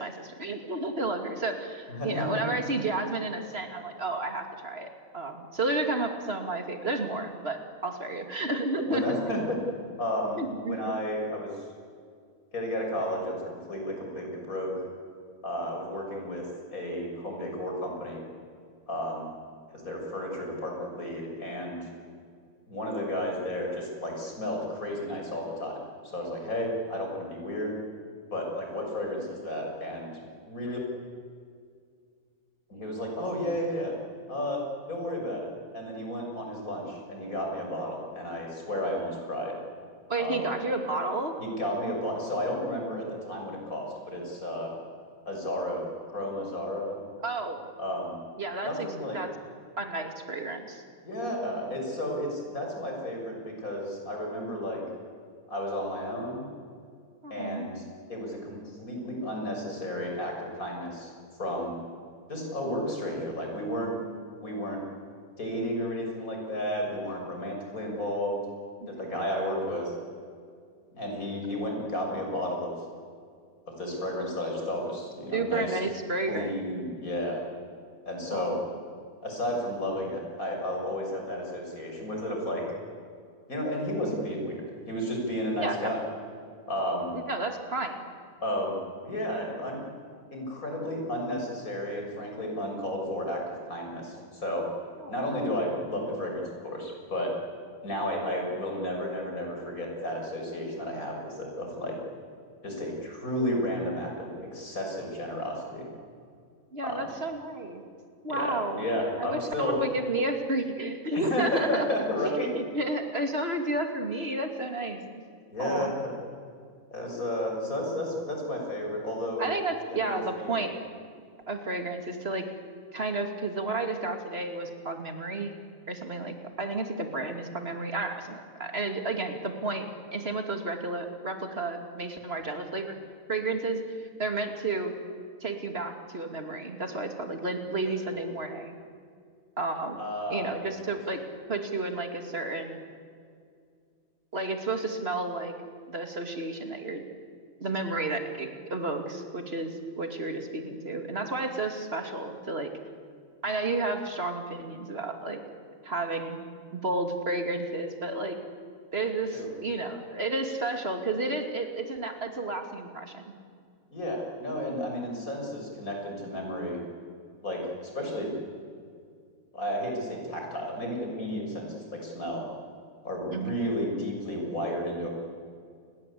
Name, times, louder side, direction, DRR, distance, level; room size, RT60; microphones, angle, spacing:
voice 1, 0.0-9.3 10.4-10.8 40.1-41.3 47.2-47.6 48.4-48.9 49.1-49.3 49.8-50.8 57.2-57.7 68.9-69.0 75.3-76.5 78.3-78.6 85.6-85.9 87.1-88.0 95.0-95.3 106.7-107.8 108.2-108.9 109.2-111.9 112.2-115.3 115.6-115.9 117.6-117.8 119.4-120.7 121.5-122.5 122.9-125.5 125.9-129.9 130.1-132.9 133.3-134.9 135.4-138.8 139.6-140.0 140.3-141.2 141.5-142.8 144.3-145.5 145.9-147.0 147.6-152.7 153.4-155.4 155.8-156.4 156.7-158.4 158.9-163.2 173.3-173.7, right 2 dB, 45° right, 5 dB, 2.9 m, -31 dB
voice 2, 1.9-2.3 8.9-9.6 10.0-11.6 12.5-14.8 15.4-16.4 16.7-18.2 18.9-19.3 19.7-21.9 22.7-25.8 26.0-27.7 28.3-30.8 32.7-33.9 34.3-34.6 34.9-35.5 35.7-39.6 40.2-44.7 45.3-47.0 47.8-48.2 48.6-49.2 51.0-54.8 55.5-56.5 57.3-57.8 58.1-61.1 61.4-61.7 62.3-63.9 64.4-64.8 65.4-68.4 69.0-69.9 70.9-72.8 73.7-75.8 76.3-77.4 78.1-78.6 79.2-82.6 83.5-86.0 86.7-87.1 88.4-88.8 89.0-89.9 90.3-93.4 93.7-94.7 95.1-97.3 97.8-102.0 102.6-105.8 106.8-107.0 108.3-109.8 111.1-112.5 115.5-116.1 116.9-119.5 119.9-120.8 138.1-138.3 140.0-140.6 159.3-159.5 163.9-166.8 167.4-168.3 169.5-171.7 172.0-172.5 173.0-175.1, equal, 85° left, 1 dB, 7.1 m, -32 dB
29.0 x 22.0 x 8.6 m, 2.2 s
omnidirectional pair, 1.5 m